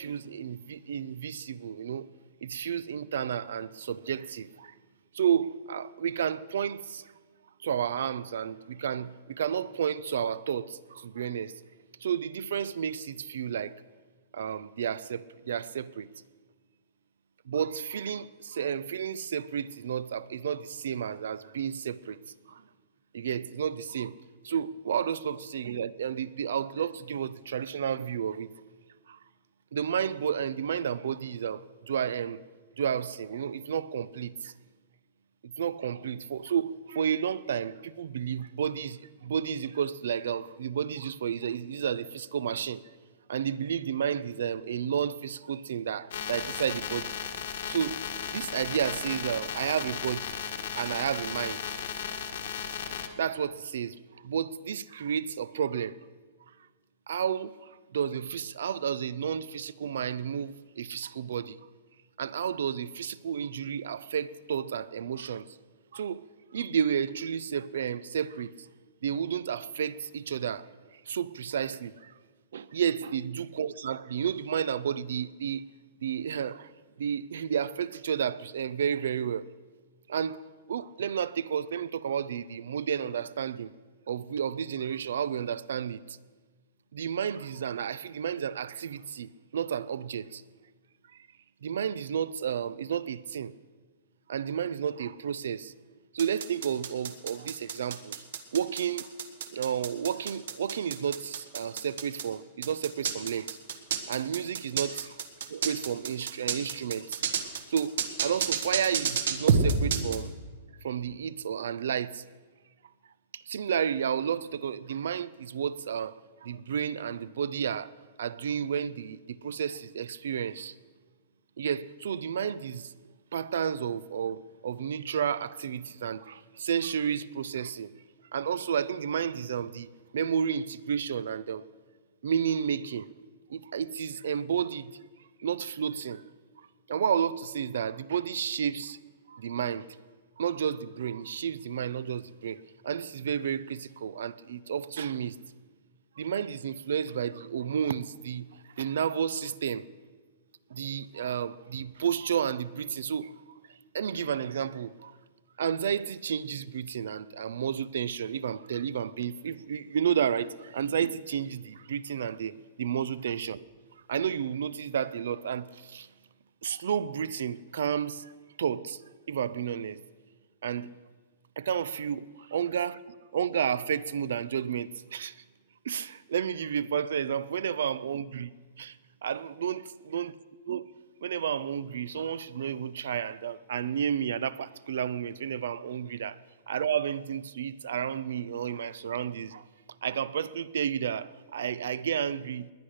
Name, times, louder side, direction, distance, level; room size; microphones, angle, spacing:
voice 1, 0.0-2.1 2.4-4.7 5.1-7.1 7.6-11.5 12.0-13.8 14.3-16.1 17.5-22.2 22.5-22.6 23.1-24.2 24.4-28.5 29.1-29.2 29.7-32.4 32.8-34.5 35.4-42.8 43.3-47.2 47.7-48.0 48.3-50.4 50.7-51.6 53.2-56.0 57.1-61.6 62.2-65.6 65.9-66.2 66.5-68.7 69.0-72.1 72.5-75.6 76.0-76.7 77.0-79.5 80.1-80.4 80.7-83.7 84.1-86.2 86.9-90.4 91.6-93.5 94.3-95.7 96.1-98.2 98.5-99.1 99.5-103.6 104.1-105.2 105.5-107.2 107.7-110.3 110.8-112.3 113.3-116.2 116.4-117.9 118.2-120.8 121.6-122.9 123.3-127.9 128.3-131.7 132.2-133.1 133.5-134.9 135.4-136.2 136.9-139.0 139.3-139.9 140.4-145.4 146.2-149.9 150.7-153.3 153.7-155.1 155.6-163.6 164.1-166.1 166.6-168.3 168.6-169.0 169.3-170.0 170.6-170.9 171.6-175.4 175.8-180.3 180.7-180.9 181.2-186.3 186.7-189.7 190.0-192.7, right 8 dB, 90° right, 0.5 m, -31 dB
sound 1, 46.1-53.1, left 8 dB, 65° left, 1.4 m, -36 dB
sound 2, 96.2-102.2 102.6-110.2, right 6 dB, 70° right, 1.5 m, -29 dB
20.0 x 10.0 x 6.4 m
supercardioid pair, 175°, 0 cm